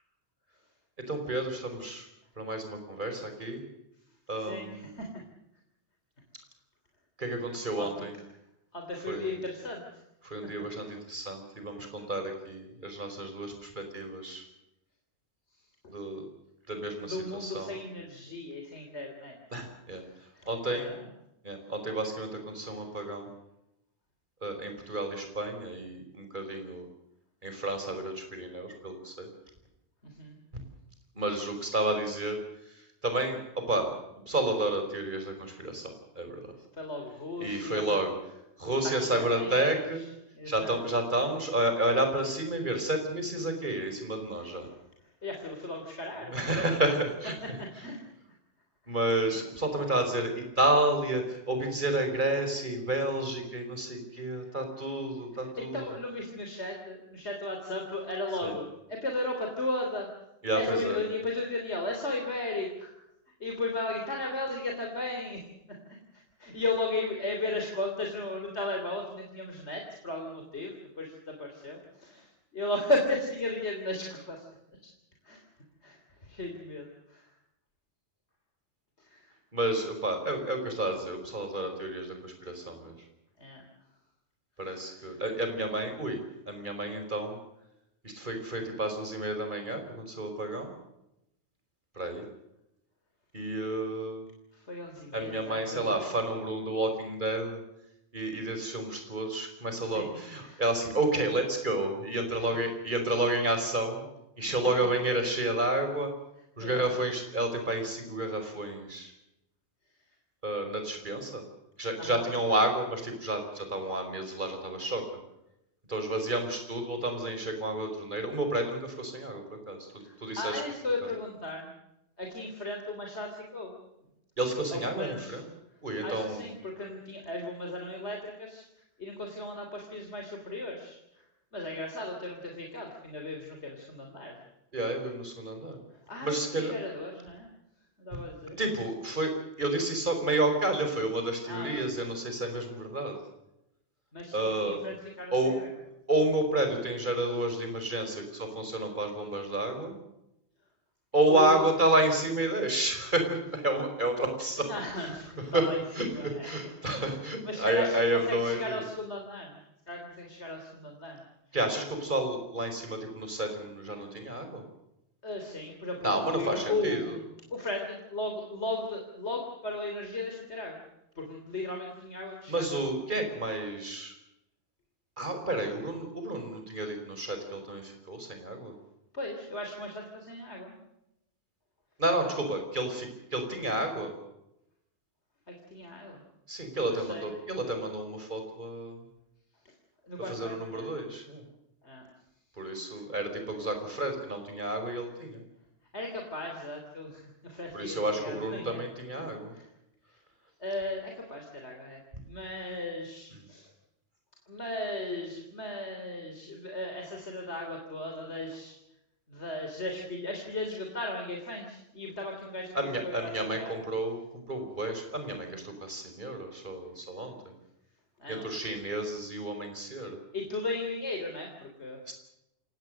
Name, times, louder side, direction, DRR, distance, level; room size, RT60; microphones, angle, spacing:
voice 1, 1.1-2.1 2.4-3.6 4.3-5.0 7.2-8.1 9.1-9.4 10.2-14.4 15.9-16.2 16.7-17.8 19.5-20.0 20.5-20.9 21.4-23.3 24.4-26.9 27.4-29.3 31.2-32.4 33.0-33.9 34.3-36.5 37.4-38.1 38.6-40.0 40.5-44.7 46.3-47.3 48.9-55.8 58.4-58.5 60.4-61.0 79.5-82.9 84.6-86.2 86.5-87.4 88.0-90.7 92.0-92.2 93.3-94.2 95.1-97.6 98.1-104.1 104.4-106.1 106.6-109.1 110.4-111.4 111.8-115.0 115.9-119.8 120.2-120.6 124.4-125.5 125.8-126.5 134.7-135.8 136.2-136.7 138.6-143.2 144.3-144.8 145.3-145.5 146.1-150.0 151.1-154.7 155.0-155.1 155.5-156.1 156.4-158.8 161.5-164.6 166.0-167.2 172.5-174.1 175.2-178.8 182.0-184.1 186.5-189.0 190.3-191.4 192.6-195.4 197.7-199.5 212.7-217.4 218.3-220.2 222.1-222.2, right 1 dB, 45° right, 6 dB, 5.2 m, -30 dB
voice 2, 4.4-5.1 7.8-8.1 8.7-9.9 10.4-10.5 10.8-11.0 17.0-19.4 20.0-21.1 30.0-30.4 36.7-37.9 38.8-39.6 40.0-40.1 40.4-40.7 44.4-44.5 45.2-46.6 47.6-48.0 49.3-49.4 54.2-54.4 55.4-60.1 60.5-62.9 63.4-65.4 65.7-65.8 66.1-74.5 74.8-74.9 75.2-75.4 75.8-77.3 79.0-79.3 83.4-83.6 84.6-85.2 94.5-96.0 99.8-100.1 100.4-100.6 102.3-102.5 106.6-106.9 112.0-112.3 120.0-121.7 122.2-123.8 124.7-125.4 126.0-128.6 129.0-131.0 131.5-134.4 135.9-137.5 138.0-138.6 141.4-141.9 144.1-145.7 151.3-151.7 154.6-156.5 157.0-157.1 157.4-159.6 159.9-161.2 165.2-170.8 171.2-172.9 179.1-180.7 185.5-186.2 186.8-187.3 190.1-190.9 191.8-192.1 192.8-193.0 193.6-193.9 195.9-198.8 199.2-199.7 200.6-203.7 204.5-208.7 209.3-213.7 218.2-218.7 220.3-222.0, left 2 dB, 75° left, 2 dB, 3.6 m, -36 dB
28.0 x 19.0 x 6.5 m, 0.85 s
omnidirectional pair, 1.1 m